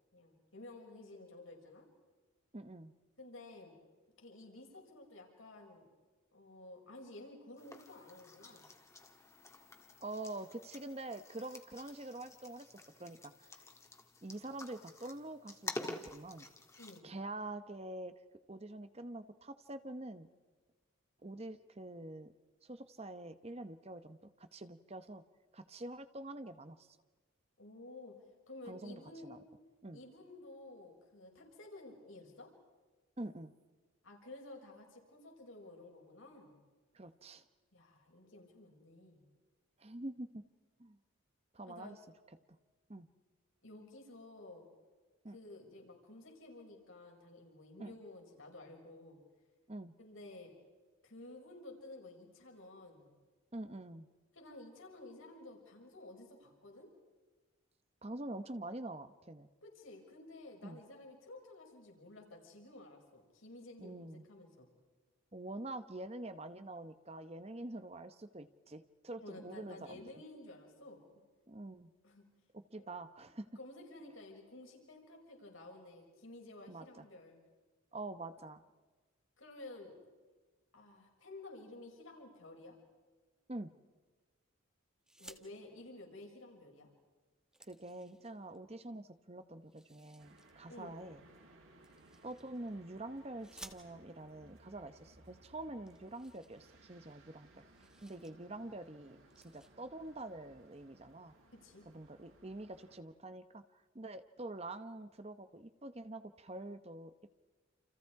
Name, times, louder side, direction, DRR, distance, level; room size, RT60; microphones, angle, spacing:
voice 1, 0.1-1.9 3.2-3.7 4.2-5.9 6.3-8.7 16.8-17.1 27.6-28.2 28.5-29.5 29.9-32.5 34.0-36.6 37.7-39.2 41.6-42.0 43.6-44.7 45.3-49.2 50.0-50.5 51.0-53.1 54.3-56.9 59.6-64.7 69.2-71.0 72.0-72.2 73.6-77.4 79.4-80.0 80.7-82.8 85.2-86.9 90.7-90.9 101.6-101.9, left 2 dB, 75° left, 1 dB, 6.0 m, -53 dB
voice 2, 2.5-2.9 10.0-13.7 14.2-16.5 17.0-18.1 18.5-20.3 21.2-22.3 22.6-25.2 25.5-27.0 28.7-29.4 29.8-30.0 33.2-33.5 36.9-37.4 39.8-40.4 40.8-41.0 41.5-42.0 42.9-43.1 45.2-45.4 47.8-48.0 49.7-49.9 53.5-54.1 58.0-59.5 60.6-60.8 63.8-64.3 65.3-70.2 71.5-71.9 72.5-73.5 74.0-74.1 76.7-77.0 77.9-78.6 83.5-83.7 87.6-91.2 92.2-97.7 98.0-101.3 101.9-107.3, right 2 dB, 30° right, 10 dB, 0.9 m, -46 dB
sound 1, 7.6-17.0, left 2 dB, 15° left, 1.9 m, -49 dB
Tape Measure, 85.0-85.4 86.8-86.9 87.2-88.6 89.7-90.5 91.8-92.7 93.4-94.3 95.1-95.2 95.5-95.6 95.9-97.2 97.4-98.3 98.7-98.9 99.3-99.7, right 1 dB, 5° right, 1.4 m, -58 dB
sound 2, 90.2-103.0, right 2 dB, 75° right, 6.4 m, -63 dB
29.0 x 29.0 x 4.8 m, 1.3 s
head